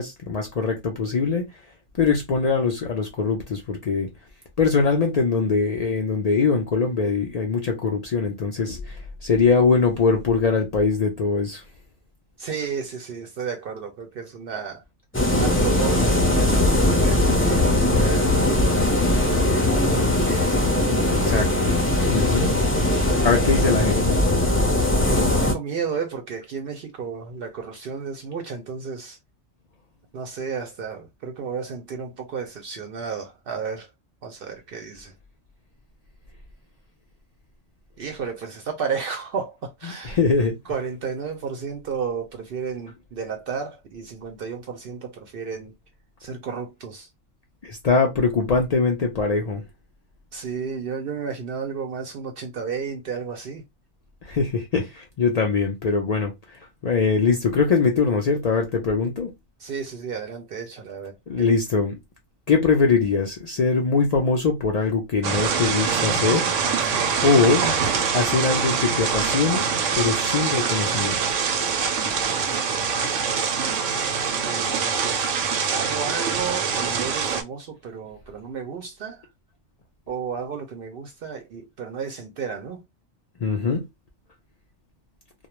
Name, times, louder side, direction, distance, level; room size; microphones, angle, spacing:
voice 1, 0.0-1.4 2.0-4.1 4.6-11.6 21.1-22.5 23.2-24.2 40.1-40.6 47.6-49.6 54.2-59.3 61.3-62.0 62.5-66.5 66.8-67.7 68.1-71.2 83.4-83.9, left 4 dB, 80° left, 0.3 m, -22 dB
voice 2, 12.4-14.8 15.3-18.8 19.2-21.5 25.1-29.2 30.1-33.9 34.2-35.1 38.0-40.2 40.7-45.7 46.2-47.1 50.3-53.6 59.6-61.5 73.9-75.4 75.7-79.2 80.1-82.8, right 6 dB, 60° right, 0.6 m, -33 dB
sound 1, 15.1-25.5, left 1 dB, 15° left, 0.5 m, -20 dB
sound 2, 65.2-77.4, right 6 dB, 85° right, 0.9 m, -24 dB
2.3 x 2.0 x 2.9 m
omnidirectional pair, 1.3 m